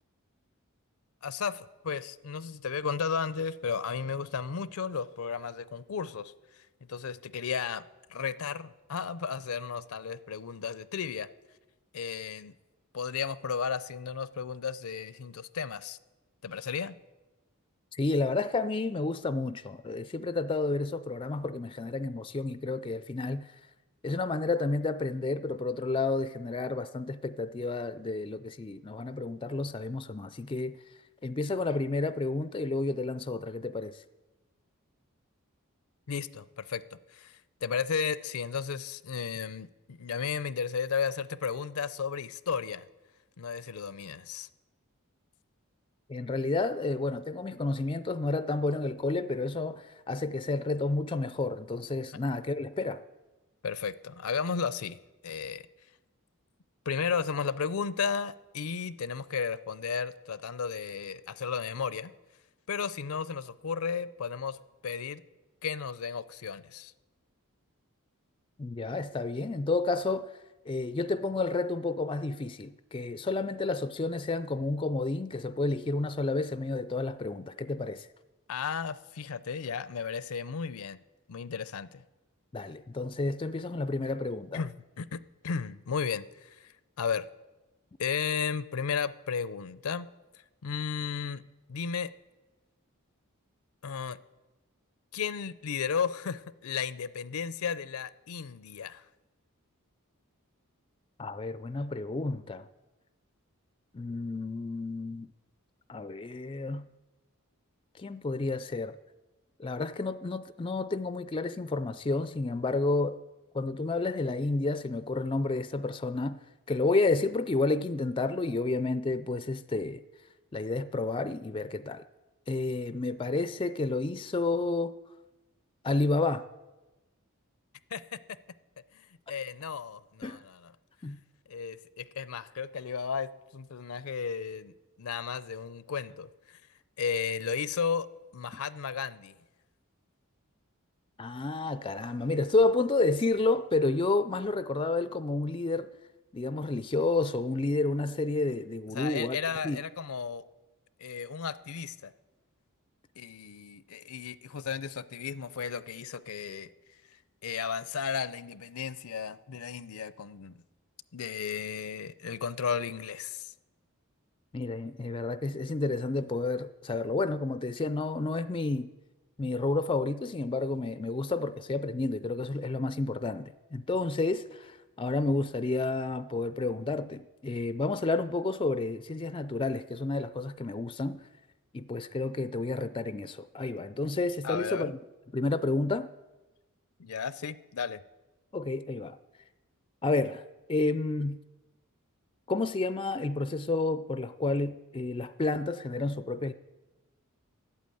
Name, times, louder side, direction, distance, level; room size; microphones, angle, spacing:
voice 1, 1.2-6.3 6.9-11.3 11.9-12.5 12.9-16.0 16.4-17.0 36.1-42.9 43.4-44.5 53.6-55.0 55.2-55.6 56.9-62.1 62.7-64.6 64.8-65.2 65.6-66.9 78.5-81.0 81.3-82.0 84.5-87.3 88.0-90.1 90.6-91.4 91.7-92.1 93.8-94.2 95.1-99.0 127.9-128.2 128.9-130.7 131.5-136.6 137.0-138.1 138.3-139.4 148.9-150.4 151.0-152.1 153.2-156.7 157.1-160.6 161.1-163.5 184.4-184.9 187.0-188.0, left 6 dB, 75° left, 0.5 m, -34 dB
voice 2, 17.9-23.5 24.0-30.8 31.2-34.0 46.1-53.0 68.6-70.3 70.7-78.1 82.5-84.6 101.2-102.7 103.9-105.3 105.9-106.9 108.0-109.0 109.6-113.2 113.5-116.4 116.7-120.0 120.5-122.0 122.5-124.9 125.8-126.5 130.2-130.4 131.0-131.2 141.2-145.9 146.3-149.4 149.6-149.8 164.5-168.9 169.4-181.3 181.7-185.0 185.3-186.1 188.5-189.2 190.0-190.4 190.7-191.4 192.5-196.5, left 3 dB, 25° left, 0.4 m, -30 dB
11.5 x 8.5 x 9.1 m
head